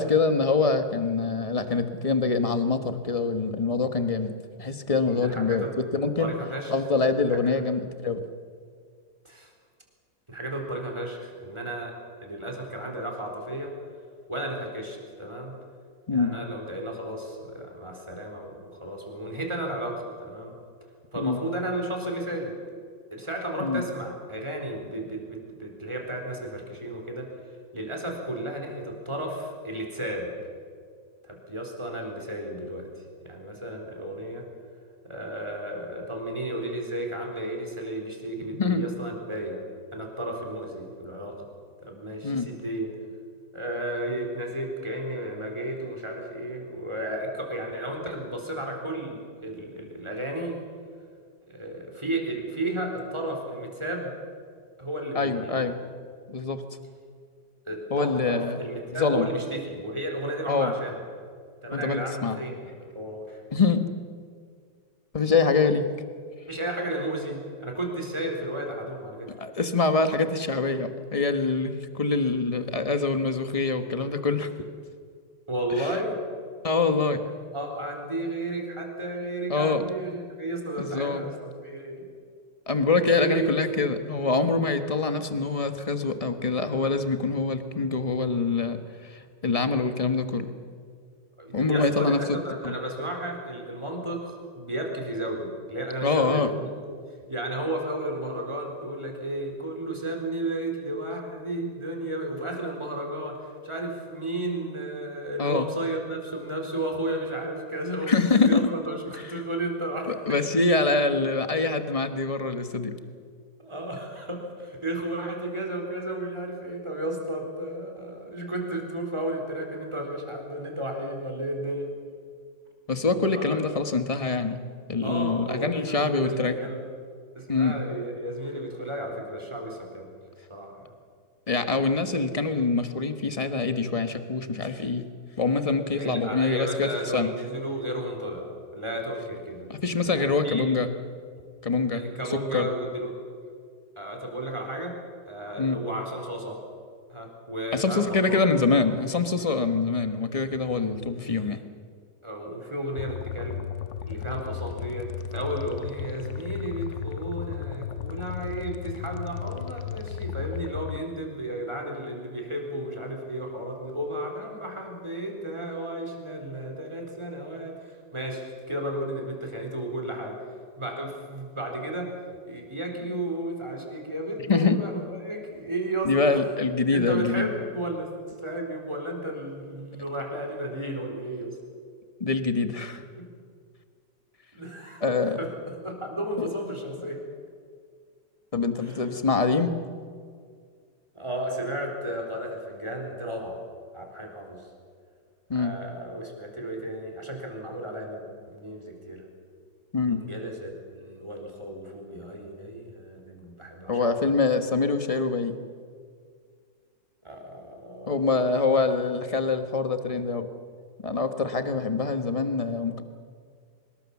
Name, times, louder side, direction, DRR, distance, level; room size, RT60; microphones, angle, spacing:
voice 1, 0.0-4.3 4.6-6.3 6.7-8.2 16.1-16.3 21.2-21.4 23.6-23.8 38.6-38.8 42.2-42.5 55.1-55.8 56.3-56.6 57.9-58.6 58.9-59.3 60.5-60.7 61.7-62.4 63.5-63.9 65.1-65.9 69.3-74.5 75.8-75.9 76.6-77.2 79.5-79.8 80.8-81.2 82.7-90.5 91.5-92.4 92.6-92.7 96.0-96.5 105.4-105.7 108.1-108.6 110.1-112.9 122.9-124.6 124.9-126.6 127.5-127.8 131.5-135.0 135.4-137.3 139.7-140.9 141.6-142.0 142.5-142.7 145.6-145.8 147.7-151.6 174.5-174.8 176.0-177.5 182.2-183.0 185.0-185.4 186.4-186.5 188.5-189.7 195.5-195.7 199.9-200.2 203.9-205.5 208.1-210.5 211.0-213.0, left 4 dB, 20° left, 8 dB, 1.2 m, -25 dB
voice 2, 5.1-5.7 6.2-6.7 7.3-7.5 9.2-9.5 10.3-13.7 14.3-15.5 16.1-20.6 21.1-22.5 23.1-27.3 27.7-30.3 31.2-34.4 35.0-39.6 39.9-41.5 41.8-42.9 43.5-50.6 51.5-54.2 54.8-55.7 57.7-61.0 61.6-63.4 66.5-69.3 75.5-76.2 77.5-82.0 82.7-82.9 83.2-83.6 91.4-96.9 97.3-108.1 108.4-110.4 113.6-121.9 122.9-123.8 125.0-126.8 127.3-130.1 130.5-130.9 135.9-139.7 140.0-140.6 141.9-143.2 144.0-145.0 145.3-146.6 147.1-148.6 152.2-153.7 154.0-170.4 170.8-172.1 172.4-176.5 176.9-178.1 178.4-181.6 184.5-185.5 185.8-187.2 188.8-189.0 191.1-193.6 193.9-194.6 195.5-199.2 200.2-204.4 207.2-208.2, right 1 dB, 15° right, 1 dB, 4.1 m, -33 dB
sound 1, 153.0-161.0, left 9 dB, 60° left, 0.8 m, -34 dB
24.0 x 20.5 x 7.2 m, 2.1 s
omnidirectional pair, 1.9 m